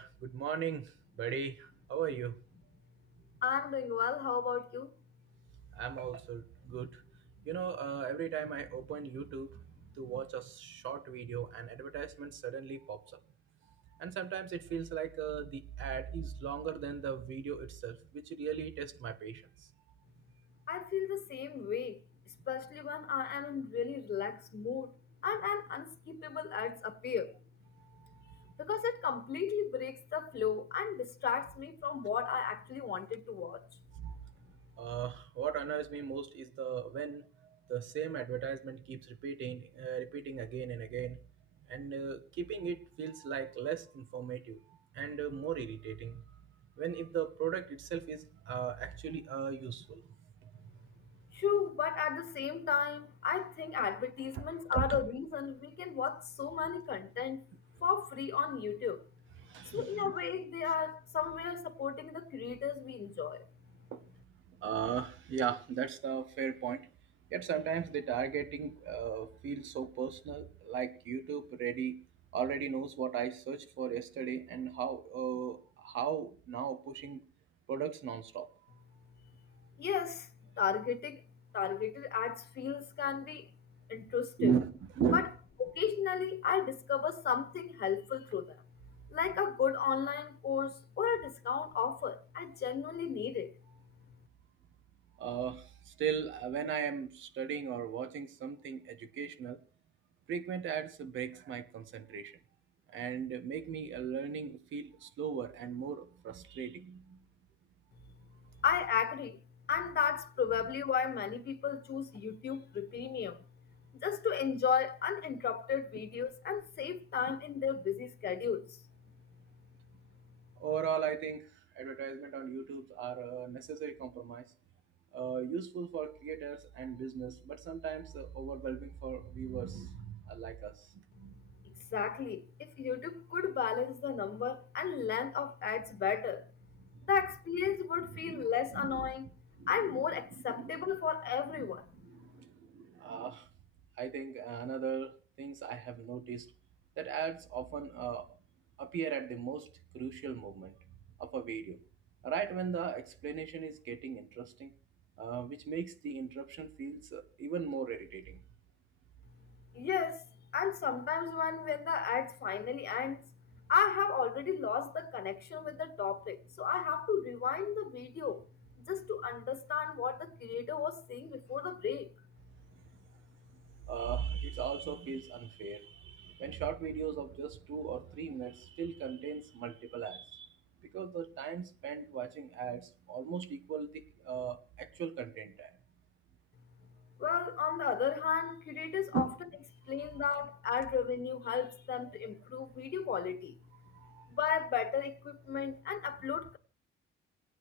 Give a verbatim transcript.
Good morning, buddy. How are you? I'm doing well. How about you? I'm also good. You know, uh, every time I open YouTube to watch a short video, an advertisement suddenly pops up. And sometimes it feels like uh, the ad is longer than the video itself, which really tests my patience. I feel the same way, especially when I am in really relaxed mood and an unskippable ads appear because it completely breaks the flow and distracts me from what I actually wanted to watch. Uh, what annoys me most is the when the same advertisement keeps repeating, uh, repeating again and again, and uh, keeping it feels like less informative and uh, more irritating. When if the product itself is uh, actually uh, useful. True, but at the same time, I think advertisements are the reason we can watch so many content for free on YouTube. So in a way, they are somewhere supporting the creators we enjoy. Uh, yeah, that's the fair point. Yet sometimes the targeting uh, feels so personal, like YouTube ready already knows what I searched for yesterday and how uh, how now pushing products nonstop. Yes, targeted targeted ads feels can be intrusive, but occasionally I discover something helpful through them, like a good online course or a discount offer I genuinely need it. Uh, still, uh, when I am studying or watching something educational, frequent ads breaks my concentration and make me uh, learning feel slower and more frustrating. I agree, and that's probably why many people choose YouTube Premium, just to enjoy uninterrupted videos and save time in their busy schedules. Overall, I think advertisement on YouTube are a necessary compromise, uh, useful for creators and business, but sometimes uh, overwhelming for viewers uh, like us. Exactly. If YouTube could balance the number and length of ads better, the experience would feel less annoying and more acceptable for everyone. Uh, I think another things I have noticed that ads often uh, appear at the most crucial moment of a video, right when the explanation is getting interesting, uh, which makes the interruption feels uh, even more irritating. Yes, and sometimes when, when the ads finally ends, I have already lost the connection with the topic, so I have to rewind the video just to understand what the creator was saying before the break. Uh, it also feels unfair when short videos of just two or three minutes still contains multiple ads because the time spent watching ads almost equal the uh, actual content time. Well, on the other hand, creators often explain that ad revenue helps them to improve video quality, buy better equipment, and upload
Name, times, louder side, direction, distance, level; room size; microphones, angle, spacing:
voice 1, 0.0-2.4 5.8-7.0 7.4-9.6 9.9-13.2 14.0-19.7 27.8-28.4 33.9-34.2 34.8-41.2 41.7-46.4 46.8-50.0 50.4-50.5 54.3-54.4 54.7-55.0 59.4-60.1 63.9-64.0 64.5-66.9 67.3-72.0 72.3-77.2 77.7-78.5 84.4-84.7 85.0-85.2 95.2-99.6 100.3-102.4 102.9-107.2 120.6-121.5 121.7-124.5 125.1-131.3 137.0-137.1 138.1-138.4 138.7-139.1 139.6-140.1 140.5-140.7 141.6-141.7 142.0-143.5 144.0-146.5 147.0-148.3 148.8-149.7 149.9-150.8 151.2-151.8 152.2-154.7 155.2-158.4 173.9-180.5 180.9-185.7 189.1-189.3 193.9-194.3, right 8 dB, 75° right, 1.2 m, -38 dB
voice 2, 3.4-4.9 20.7-22.0 22.5-24.9 25.2-27.3 28.6-33.6 51.3-57.4 57.8-59.0 59.7-63.4 79.8-80.3 80.6-81.2 81.5-83.5 83.9-84.5 85.1-85.3 85.6-88.6 89.1-93.5 108.6-109.4 109.7-113.4 114.0-118.8 131.9-132.4 132.8-136.5 137.1-139.3 139.7-141.9 159.7-160.3 160.5-163.2 163.7-168.4 168.9-172.1 187.2-189.3 189.9-193.5 194.3-196.6, left 7 dB, 55° left, 1.4 m, -34 dB
28.0 x 9.3 x 3.1 m
cardioid pair, 90°, 20 cm